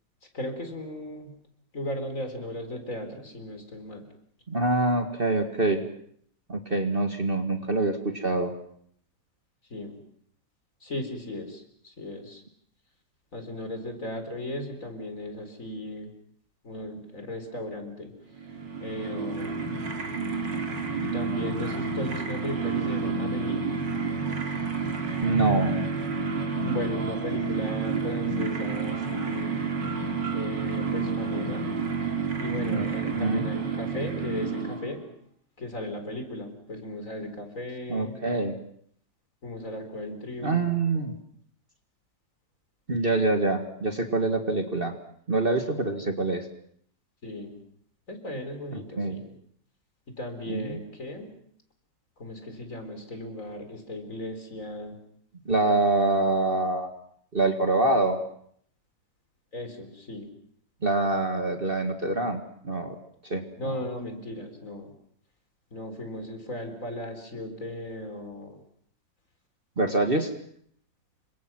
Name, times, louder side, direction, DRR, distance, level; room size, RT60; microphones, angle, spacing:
voice 1, 0.3-1.3 1.7-4.0 9.7-10.0 10.8-12.4 13.3-16.1 16.6-18.1 18.8-19.7 21.0-23.7 26.6-29.6 30.3-31.7 32.0-32.1 32.4-35.0 35.6-38.2 39.4-41.1 47.2-47.6 48.1-49.3 50.2-51.3 52.2-55.0 59.5-60.3 63.6-64.9 65.7-68.6 69.8-70.0, left 1 dB, 45° left, 6 dB, 4.7 m, -36 dB
voice 2, 4.5-5.8 6.5-8.5 25.2-25.7 32.7-32.9 33.1-33.5 37.9-38.5 40.4-41.1 42.9-44.9 45.3-46.5 48.7-49.2 50.5-50.8 55.5-56.9 57.3-58.2 60.8-63.0 63.2-63.5 69.8-70.3, right 2 dB, 30° right, 5 dB, 2.0 m, -25 dB
sound 1, 18.3-35.0, right 5 dB, 85° right, 3.7 m, -30 dB
29.5 x 25.5 x 6.2 m, 0.67 s
omnidirectional pair, 1.9 m